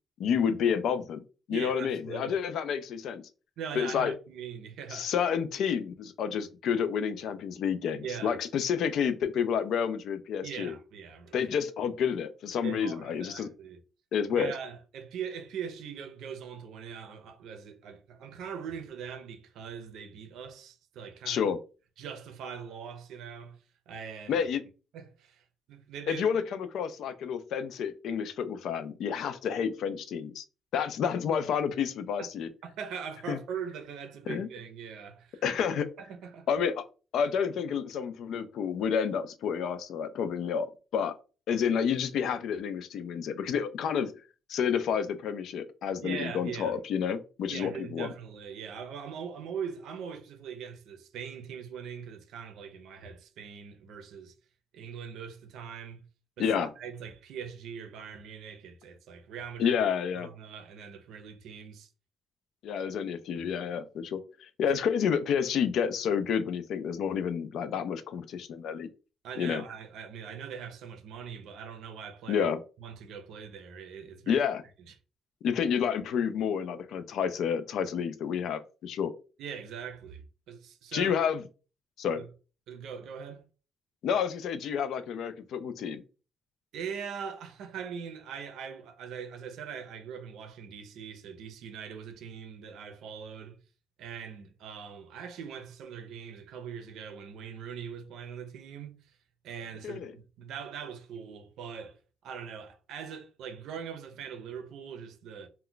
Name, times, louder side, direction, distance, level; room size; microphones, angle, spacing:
voice 1, 0.2-1.2 1.5-3.2 3.7-4.1 4.9-10.8 11.3-13.5 14.1-14.5 21.3-21.6 24.3-24.6 26.1-30.4 30.7-32.5 33.3-33.4 34.3-34.5 35.4-35.9 36.5-36.9 37.1-41.2 41.5-44.1 44.5-48.1 56.4-56.7 59.6-60.3 62.6-68.9 69.4-69.6 72.3-72.6 74.3-74.6 75.4-79.1 80.9-81.4 82.0-82.2 84.0-86.0 99.8-100.1, left 7 dB, 75° left, 0.3 m, -29 dB
voice 2, 1.5-2.4 3.6-5.1 8.0-8.4 10.4-11.5 12.6-13.8 14.4-21.5 22.0-24.5 24.9-26.2 32.2-32.3 32.6-35.4 36.0-36.5 46.0-46.8 47.5-54.3 54.7-56.1 56.4-59.8 60.1-61.9 69.2-72.4 72.8-74.4 74.9-75.0 79.4-81.2 82.1-82.3 82.7-83.5 86.7-93.6 94.0-99.0 99.4-102.0 102.2-105.5, right 7 dB, 85° right, 0.5 m, -41 dB
2.2 x 2.2 x 3.8 m
cardioid pair, 90°, 0 cm